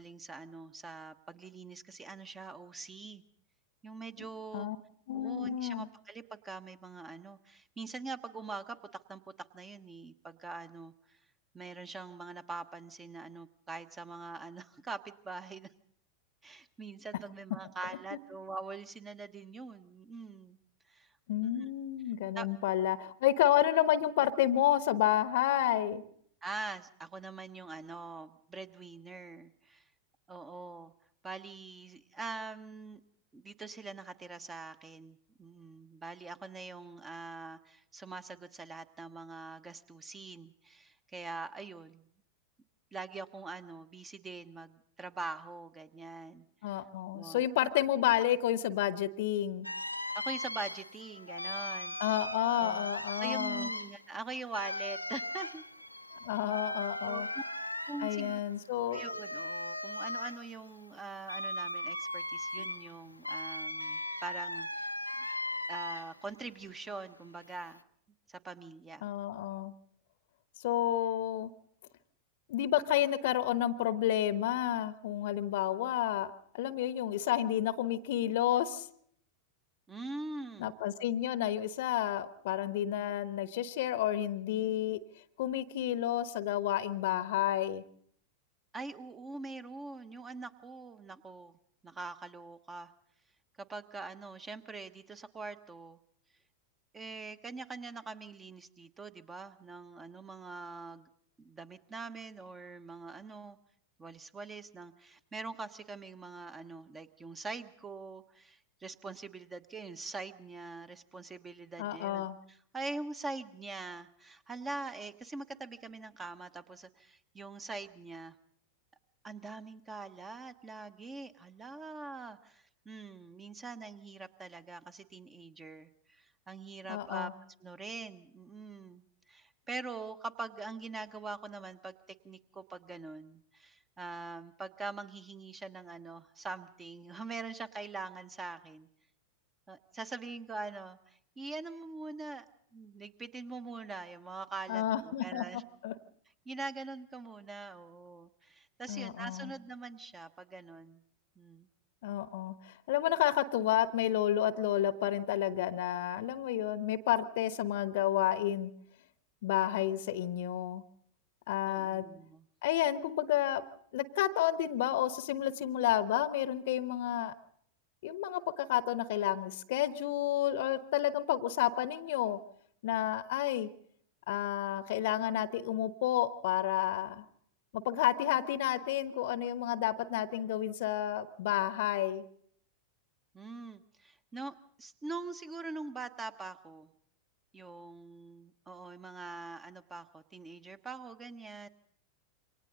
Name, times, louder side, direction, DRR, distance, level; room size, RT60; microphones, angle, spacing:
voice 1, 0.0-3.2 3.8-4.7 5.1-11.2 11.5-15.7 16.4-20.6 20.9-21.1 21.4-21.7 22.3-22.5 26.4-29.8 30.3-30.9 31.2-33.0 33.3-42.1 42.9-46.8 47.1-47.5 50.1-51.9 52.6-52.9 53.2-55.6 57.0-57.4 57.9-58.4 58.9-64.9 65.7-67.8 68.3-69.1 79.9-80.7 88.7-91.6 91.8-92.9 93.6-96.0 96.9-101.1 101.4-103.6 104.0-118.3 119.2-127.3 127.6-129.0 129.3-132.0 132.2-138.9 139.7-142.5 142.7-145.6 146.4-151.0 151.4-151.7 161.7-162.4 183.3-186.9 187.5-191.7, right 3 dB, 15° right, 10 dB, 1.2 m, -44 dB
voice 2, 5.1-5.9 18.1-18.2 21.3-26.0 46.6-49.7 52.0-53.7 56.2-57.3 58.0-59.0 69.0-69.7 70.6-71.5 72.5-76.3 76.5-78.9 80.6-85.0 85.4-87.8 111.8-112.4 126.9-127.3 144.7-145.4 145.8-145.9 148.9-149.5 152.0-158.7 159.4-160.8 161.5-162.0 162.6-163.6 163.9-167.3 168.0-172.4 172.8-173.7 174.3-177.2 177.7-182.2, left 12 dB, 55° left, 15 dB, 1.0 m, -30 dB
sound 1, 49.6-66.3 66.6-67.8, left 1 dB, 90° left, 0.9 m, -38 dB
28.0 x 24.5 x 4.0 m, 0.64 s
figure-of-eight pair, 90°, 0 cm